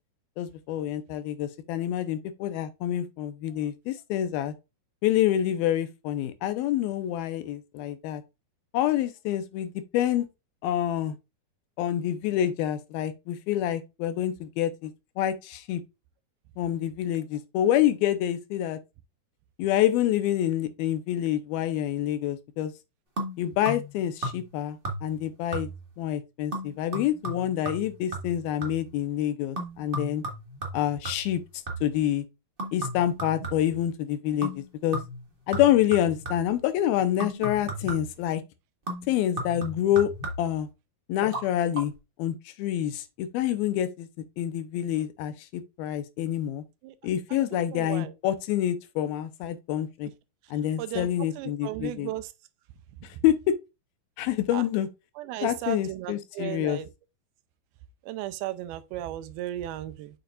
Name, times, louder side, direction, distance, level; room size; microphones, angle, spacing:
voice 1, 0.4-4.5 5.0-8.2 8.7-10.3 10.6-11.2 11.8-14.9 15.2-15.8 16.6-18.8 19.6-22.7 23.4-25.7 26.0-30.2 30.7-31.4 31.8-32.2 32.7-35.0 35.5-38.4 39.1-40.1 40.4-40.7 41.1-41.9 42.2-44.1 44.4-46.6 47.0-50.1 50.5-52.1 53.2-53.5 54.2-54.9 55.4-56.8, left 12 dB, 85° left, 2.5 m, -27 dB
bottle-glugs, 23.2-23.9 24.2-24.6 24.8-25.2 25.5-25.9 26.5-28.9 29.5-32.0 32.6-33.9 34.4-34.6 34.9-36.6 37.2-38.2 38.9-40.6 41.2-41.4 41.7-41.8, right 1 dB, 65° right, 0.5 m, -35 dB
voice 2, 47.3-48.1 50.8-51.1 51.4-52.3 54.5-54.6 55.2-56.9 58.1-60.1, right 14 dB, 85° right, 2.5 m, -35 dB
6.8 x 6.6 x 2.5 m
omnidirectional pair, 4.4 m